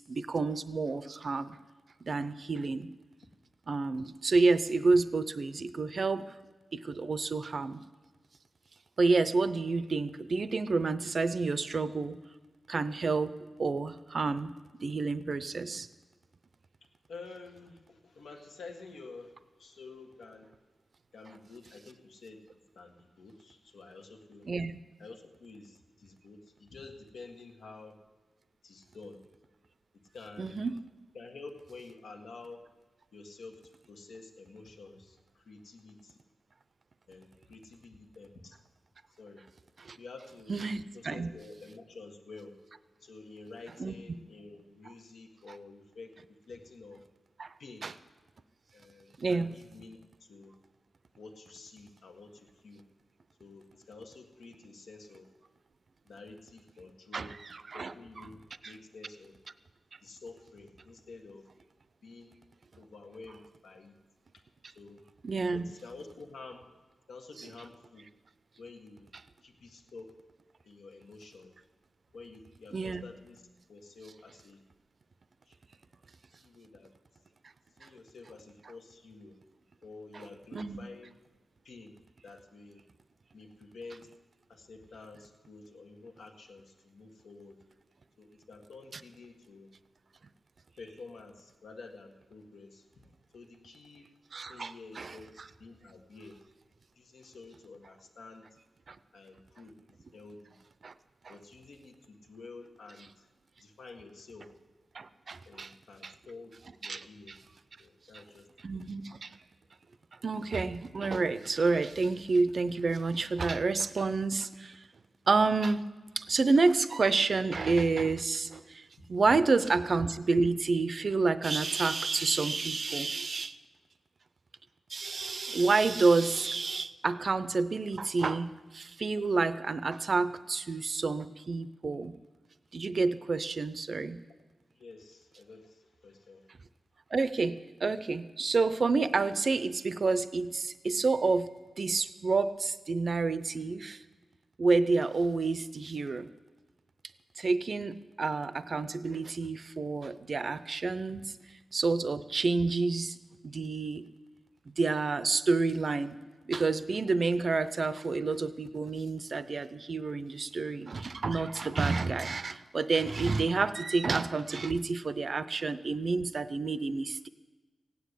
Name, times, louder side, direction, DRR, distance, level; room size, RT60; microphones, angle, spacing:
voice 1, 0.0-1.6 2.0-2.9 3.7-6.4 6.7-7.8 9.0-12.2 12.7-14.5 14.8-15.9 24.5-24.7 30.4-30.8 39.8-40.0 40.5-41.3 43.8-43.9 47.4-47.5 47.8-47.9 49.2-49.5 57.1-57.9 58.6-58.7 65.2-65.7 72.7-73.0 77.8-77.9 80.5-80.8 94.3-95.1 98.9-99.0 100.8-100.9 104.9-105.7 106.0-106.1 106.8-107.4 108.6-109.4 110.2-114.9 115.3-115.8 116.2-123.5 124.9-132.1 132.7-134.2 137.1-141.5 141.8-144.0 144.6-146.3 147.4-151.2 151.7-153.2 153.4-154.0 154.8-156.2 156.5-167.3, right 4 dB, 45° right, 13 dB, 0.5 m, -29 dB
voice 2, 17.1-20.5 21.1-22.4 22.7-24.5 25.0-28.0 28.6-29.2 30.1-30.6 31.1-32.6 33.1-36.2 37.1-38.6 39.2-39.4 39.9-40.5 40.9-42.6 43.0-47.0 47.6-47.9 48.7-50.5 51.2-52.8 53.4-55.3 56.0-57.4 57.7-59.3 60.0-61.5 62.0-62.3 62.8-64.0 64.3-64.4 64.7-65.0 65.5-66.7 67.1-68.1 68.6-69.1 69.4-70.1 70.6-71.5 72.1-73.4 73.7-74.6 75.5-75.6 76.3-76.9 77.8-79.4 79.8-81.2 81.6-81.9 82.2-82.8 83.3-84.1 84.5-87.6 88.2-89.7 90.8-94.1 94.5-95.3 95.6-96.4 96.9-98.5 99.1-100.6 101.3-103.3 103.6-104.5 105.4-107.4 107.8-108.5 119.3-119.4 134.7-136.5, left 3 dB, 85° left, 3 dB, 1.7 m, -50 dB
16.5 x 9.4 x 8.2 m, 1.3 s
wide cardioid pair, 135°, 0 cm